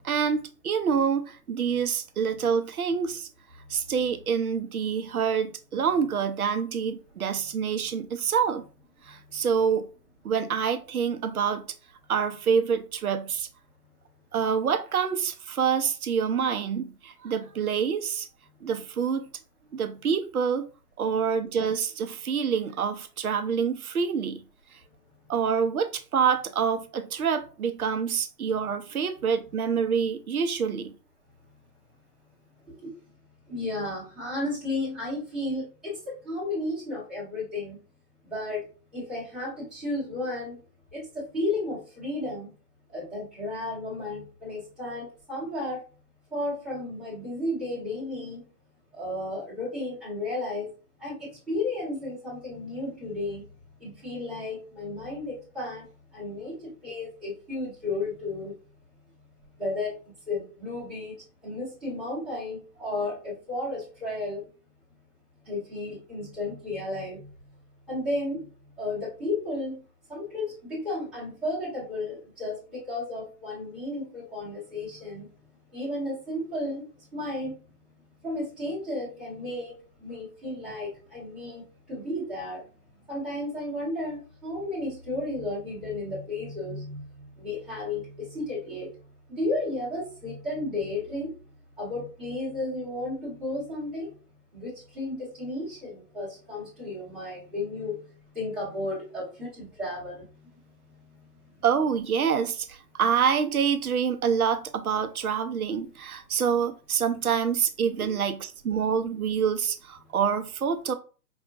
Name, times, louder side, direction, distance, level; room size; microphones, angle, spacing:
voice 1, 0.0-3.3 3.7-8.6 9.0-9.9 10.2-11.6 12.1-13.5 14.3-18.3 18.6-19.3 19.7-20.6 21.0-24.4 25.3-30.9 101.6-110.9, right 7 dB, 65° right, 0.6 m, -26 dB
voice 2, 33.5-37.8 38.2-38.7 38.9-40.6 40.9-42.5 42.9-45.8 46.3-48.4 48.9-50.7 51.0-53.4 53.8-55.9 56.1-58.5 59.6-60.0 60.3-61.2 61.4-64.4 65.4-67.3 67.9-68.4 68.8-69.8 70.1-75.3 75.7-76.9 77.1-77.6 78.2-82.6 83.1-88.9 89.3-91.3 91.8-94.1 94.5-98.0 98.3-100.5 101.1-101.3 108.0-108.1, left 2 dB, ahead, 1.0 m, -33 dB
5.0 x 2.2 x 2.4 m
figure-of-eight pair, 150°, 48 cm